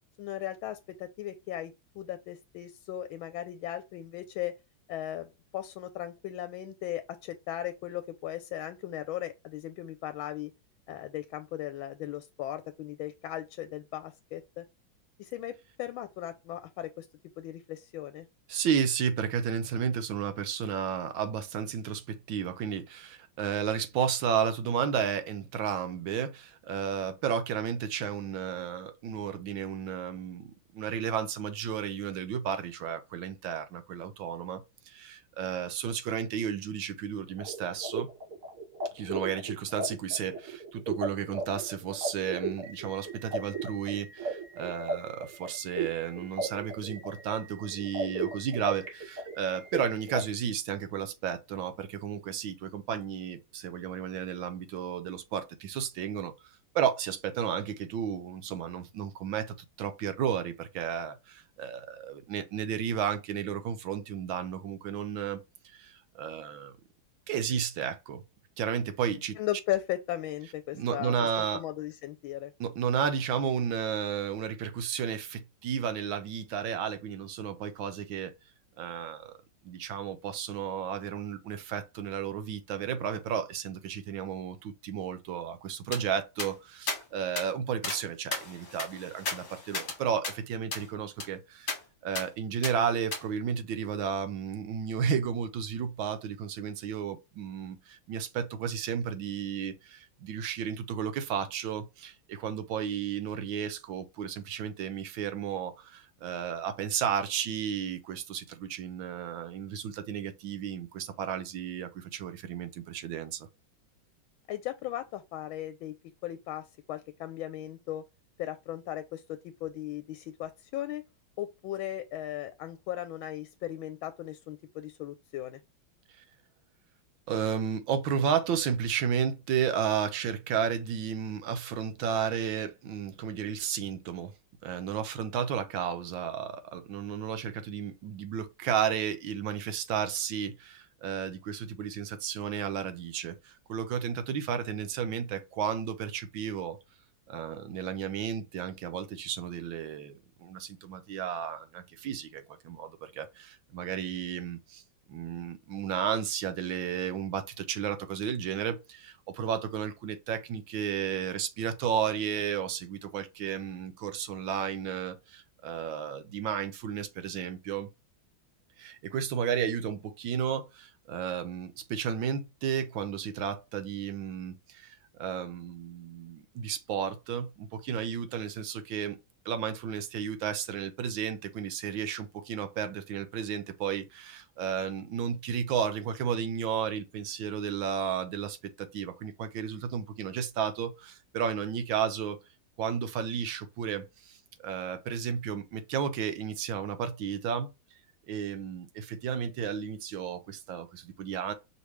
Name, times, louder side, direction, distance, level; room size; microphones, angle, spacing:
voice 1, 0.2-4.5 4.9-10.5 10.9-14.6 15.2-17.1 17.4-18.3 69.4-72.5 114.5-115.9 116.2-118.0 118.4-121.0 121.4-125.6, left 13 dB, 80° left, 1.3 m, -37 dB
voice 2, 18.5-30.5 30.7-38.1 38.9-56.3 56.7-66.7 67.3-68.2 68.6-69.4 70.7-71.6 72.6-78.3 78.8-79.4 79.6-113.5 127.3-134.3 134.6-146.8 147.3-154.8 155.1-167.9 168.8-179.2 179.4-192.4 192.8-194.4 194.6-197.7 198.3-201.5, right 8 dB, 75° right, 1.5 m, -33 dB
sound 1, 37.4-50.2, right 3 dB, 45° right, 1.4 m, -36 dB
sound 2, 85.9-86.0 86.4-86.5 86.9-87.0 87.4-87.5 87.8-88.0 88.3-90.0 90.2-90.3 90.7-90.8 91.2-91.3 91.7-91.8 92.1-92.3 92.6-92.7 93.1-93.2, left 3 dB, 40° left, 1.8 m, -34 dB
5.3 x 3.2 x 3.1 m
omnidirectional pair, 2.2 m